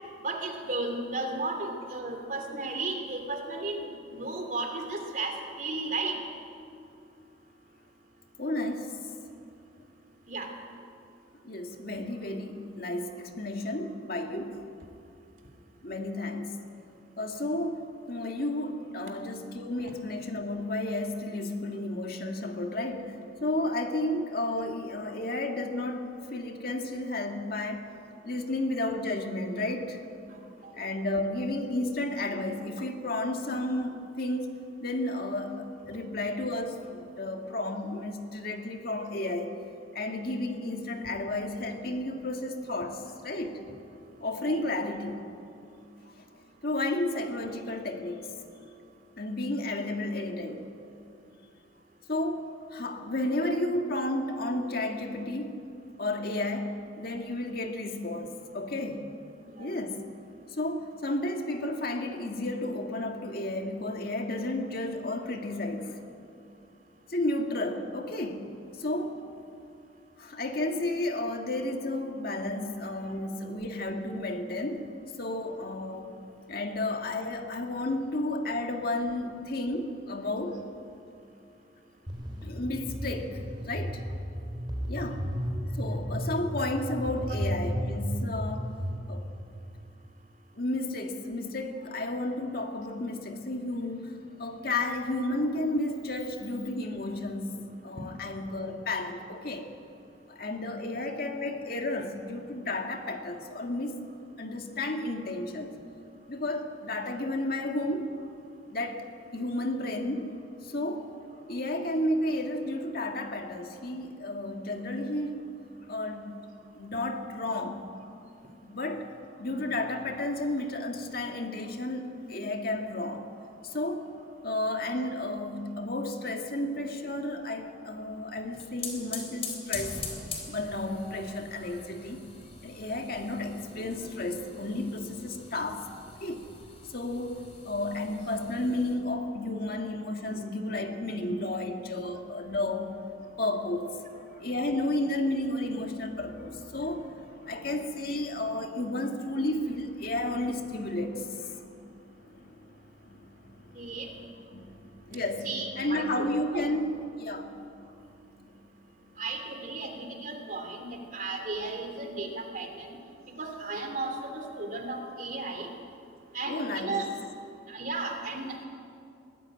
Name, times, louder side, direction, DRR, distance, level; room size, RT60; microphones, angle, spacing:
voice 1, 0.2-6.2 10.3-10.5 59.6-59.7 153.8-154.1 155.4-156.3 159.2-163.0 163.4-165.7 166.3-167.1 167.7-168.6, right 3 dB, 45° right, 4 dB, 3.0 m, -34 dB
voice 2, 8.4-9.0 11.4-14.7 15.8-16.5 17.2-17.8 18.1-27.9 28.2-30.0 30.7-39.6 39.9-43.6 44.2-45.2 46.6-48.3 48.6-48.7 49.2-50.7 52.1-55.6 56.0-59.1 59.6-60.0 60.5-66.0 67.1-68.5 68.7-69.2 70.2-74.9 75.2-76.2 76.5-80.6 82.4-84.0 84.9-85.3 85.8-88.7 89.1-89.3 90.6-99.7 100.3-104.0 104.4-105.8 106.3-108.2 108.7-110.3 110.6-111.1 111.5-115.4 115.9-116.4 116.8-117.9 118.6-119.1 119.4-123.2 123.6-124.1 124.4-130.0 130.5-132.2 132.6-135.9 136.2-136.5 136.8-137.3 137.6-143.0 143.4-154.0 154.5-155.5 155.8-158.0 158.3-158.5 159.1-159.2 166.5-167.0, left 1 dB, 55° left, 4 dB, 1.9 m, -32 dB
sound 1, 82.1-88.9, equal, 25° right, 3.9 m, -33 dB
sound 2, 128.3-138.9, left 4 dB, 35° left, 3.6 m, -43 dB
22.0 x 15.0 x 9.0 m, 2.6 s
head